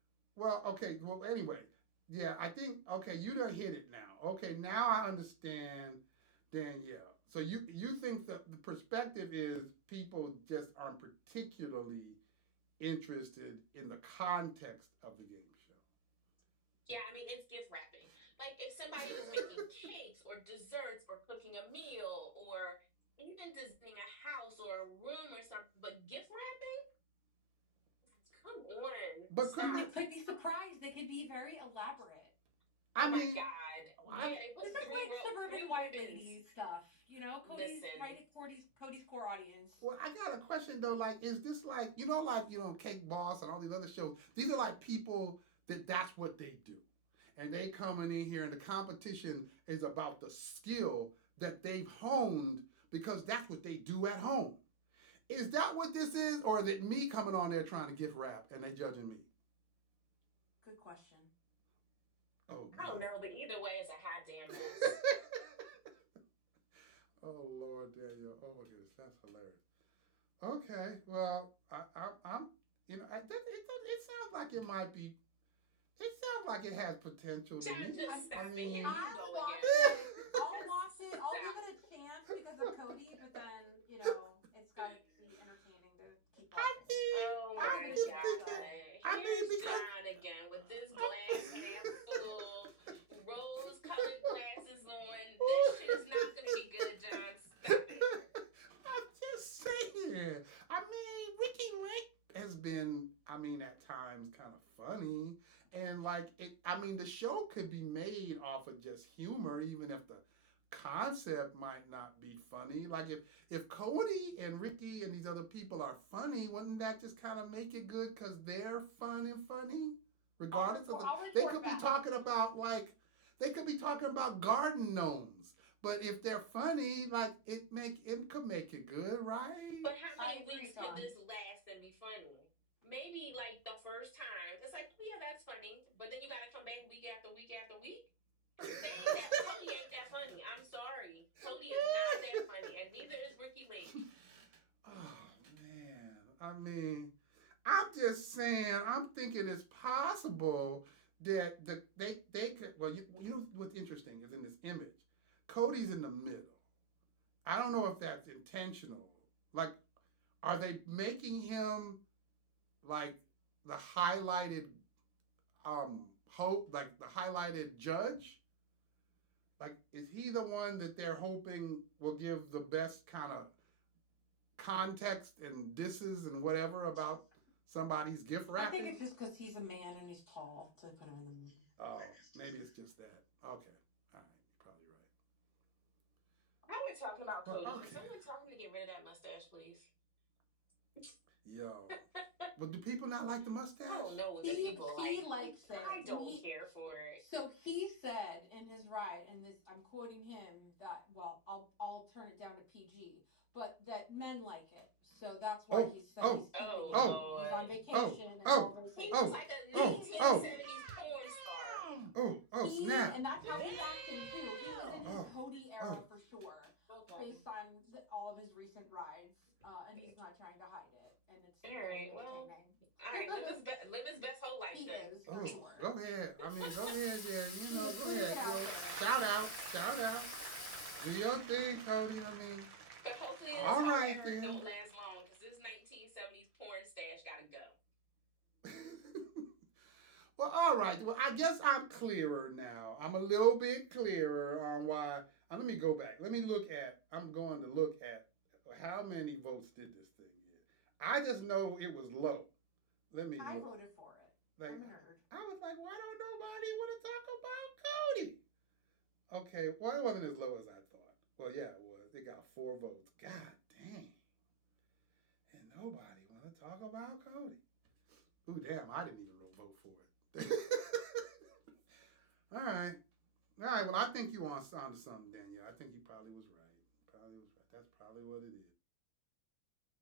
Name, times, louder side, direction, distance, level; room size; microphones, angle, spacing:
voice 1, 0.4-1.7 2.1-6.0 6.5-11.0 11.3-12.1 12.8-14.8 15.0-15.4 19.0-19.4 29.3-29.8 32.9-33.3 34.1-34.3 39.8-45.3 45.7-46.8 47.4-49.4 49.7-51.1 51.4-52.6 52.9-54.6 55.0-59.2 62.5-62.7 64.5-65.8 66.8-66.9 67.2-69.5 70.4-71.5 71.7-72.5 72.9-75.1 76.0-78.9 79.6-80.4 82.3-82.7 83.3-83.4 84.0-84.2 85.4-85.5 86.5-87.3 87.6-88.6 89.0-89.8 91.0-92.3 92.9-93.2 94.0-94.4 95.4-96.9 97.6-102.0 102.3-110.2 110.7-120.0 120.4-120.8 121.3-122.8 123.4-125.4 125.8-129.9 138.6-139.6 141.4-142.4 143.9-144.0 144.3-144.5 144.8-147.1 147.6-150.8 151.2-154.9 155.5-156.4 157.5-159.1 159.5-159.7 160.4-161.9 162.8-163.1 163.7-164.8 165.6-168.3 169.6-173.5 174.6-177.2 177.7-178.9 181.8-183.6 184.1-184.2 184.8-184.9 187.6-187.8 191.5-191.9 192.6-194.0 205.7-205.9 206.2-206.4 206.9-207.2 207.9-208.2 208.4-208.7 209.1-209.3 209.7-213.1 213.4-215.3 215.8-216.0 225.3-225.5 225.8-233.1 233.6-234.6 238.6-239.5 239.8-245.2 245.5-248.2 248.7-250.4 251.0-252.4 253.1-253.6 254.6-254.9 255.3-258.4 259.3-260.8 261.4-264.1 265.5-267.5 268.5-270.0 270.3-271.4 271.9-272.1 272.5-273.0 273.6-276.4 277.1-277.4 277.7-278.6, right 7 dB, 75° right, 1.2 m, -39 dB
voice 2, 16.9-22.7 23.2-26.8 28.4-29.3 29.6-29.8 33.0-36.2 37.4-38.1 62.7-64.7 77.6-79.7 80.5-80.7 81.3-81.5 84.8-85.0 85.3-85.4 87.1-91.8 92.1-97.3 97.6-98.0 129.8-132.5 132.8-138.0 138.7-143.9 186.7-189.9 191.0-191.1 191.9-192.5 193.9-195.5 195.7-197.2 206.5-207.8 209.0-211.9 216.9-217.4 220.0-220.1 221.6-222.5 223.0-225.1 225.4-225.5 226.0-226.9 233.0-237.7, right 2 dB, 25° left, 1.0 m, -47 dB
voice 3, 29.6-32.3 34.6-39.8 60.6-61.3 78.1-78.2 78.8-80.0 80.3-84.3 84.8-86.6 87.6-88.7 120.5-121.8 130.2-131.1 177.0-177.1 178.6-181.6 182.0-182.7 194.4-196.4 197.3-203.2 203.5-207.0 207.4-208.9 209.7-210.5 212.6-216.7 217.2-219.3 219.6-221.5 221.8-222.7 223.1-223.5 224.7-225.8 227.7-229.0 253.4-254.3 254.7-255.2, left 3 dB, 45° left, 1.0 m, -45 dB
Water tap faucet / Sink (filling or washing), 226.5-231.7, left 4 dB, 80° left, 2.0 m, -48 dB
5.2 x 2.5 x 2.3 m
omnidirectional pair, 2.2 m